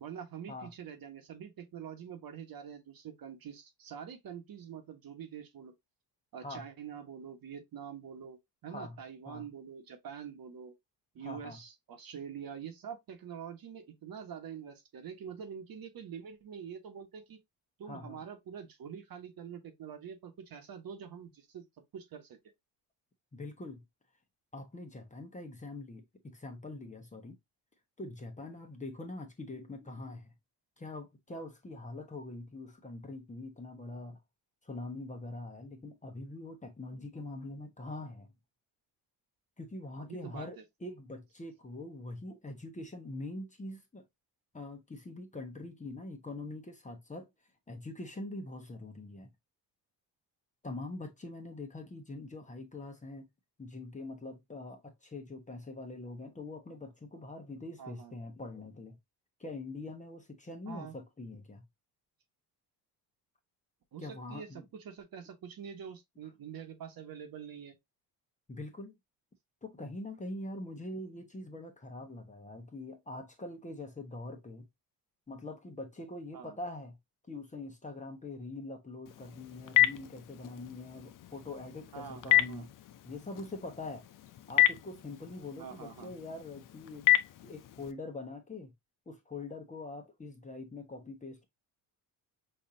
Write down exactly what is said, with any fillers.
वरना हम ही हाँ। पीछे रह जाएंगे। सभी टेक्नोलॉजी में बढ़े जा रहे हैं, दूसरे कंट्रीज, सारे कंट्रीज, मतलब जो भी देश बोलो, अ, हाँ। चाइना बोलो, वियतनाम बोलो, है हाँ। ना, हाँ। ताइवान बोलो, जापान बोलो, हाँ। हाँ। यूएस, ऑस्ट्रेलिया, ये सब टेक्नोलॉजी में इतना ज्यादा इन्वेस्ट कर रहे हैं कि मतलब इनके लिए कोई लिमिट नहीं। ये तो बोलते हैं कि तुम हाँ। हाँ। हमारा पूरा झोली खाली कर लो टेक्नोलॉजी में, पर कुछ ऐसा दो जो हम जिससे सब कुछ कर सके। बिल्कुल। आपने जापान का एग्जाम लिए एग्जाम्पल लिया, सॉरी। तो जापान आप देखो ना आज की डेट में कहाँ है। क्या क्या उसकी हालत हो गई थी उस कंट्री की, इतना बड़ा सुनामी वगैरह आया, लेकिन अभी भी वो टेक्नोलॉजी के मामले में कहाँ है। क्योंकि वहाँ के ये तो हर बात है। एक बच्चे को वही एजुकेशन मेन चीज़। किसी भी कंट्री की ना इकोनॉमी के साथ साथ एजुकेशन भी बहुत ज़रूरी है। तमाम बच्चे मैंने देखा कि जिन जो हाई क्लास हैं, जिनके मतलब अ, अच्छे जो पैसे वाले लोग हैं, तो वो अपने बच्चों को बाहर विदेश हाँ हाँ भेजते हैं पढ़ने के लिए। क्या इंडिया में वो शिक्षा नहीं हो हाँ। सकती है क्या? हो क्या सकती वहाँ? है, सब कुछ हो सकता है, ऐसा कुछ नहीं है जो उस इंडिया के पास अवेलेबल नहीं है। बिल्कुल। तो कहीं ना कहीं यार मुझे ये चीज़ बड़ा खराब लगा यार कि आजकल के जैसे दौर पे, मतलब कि बच्चे को ये हाँ पता है कि उसे इंस्टाग्राम पे रील अपलोड करनी है, रील कैसे बनानी है, फोटो एडिट हाँ कैसे हाँ करनी हाँ है, ये सब उसे पता है। आप उसको सिंपली बोलो हाँ कि हाँ हाँ बच्चे यार कि एक फोल्डर बना के उस फोल्डर को आप इस ड्राइव में कॉपी पेस्ट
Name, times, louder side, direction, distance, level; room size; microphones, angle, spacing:
voice 1, 0.0-5.7 6.3-8.4 8.6-10.7 11.1-17.4 17.8-21.7 21.9-22.4 40.0-40.5 57.8-58.1 60.7-60.9 63.9-67.7 76.3-76.6 81.9-82.7 85.6-86.1, right 7 dB, 55° right, 1.2 m, -45 dB
voice 2, 8.7-9.0 9.3-9.4 11.2-11.6 17.9-18.2 23.3-23.8 24.5-27.4 28.0-30.3 30.8-34.2 34.6-38.3 39.6-44.0 44.5-47.3 47.7-49.3 50.6-53.3 53.6-59.0 59.4-61.6 64.0-64.6 68.5-68.9 69.6-74.6 75.3-77.0 77.3-82.7 83.0-84.0 84.5-87.1 87.4-88.7 89.1-91.4, left 2 dB, 20° left, 1.0 m, -43 dB
Telephone, 79.1-87.9, left 14 dB, 50° left, 0.6 m, -31 dB
5.4 x 2.7 x 2.7 m
cardioid pair, 95°, 41 cm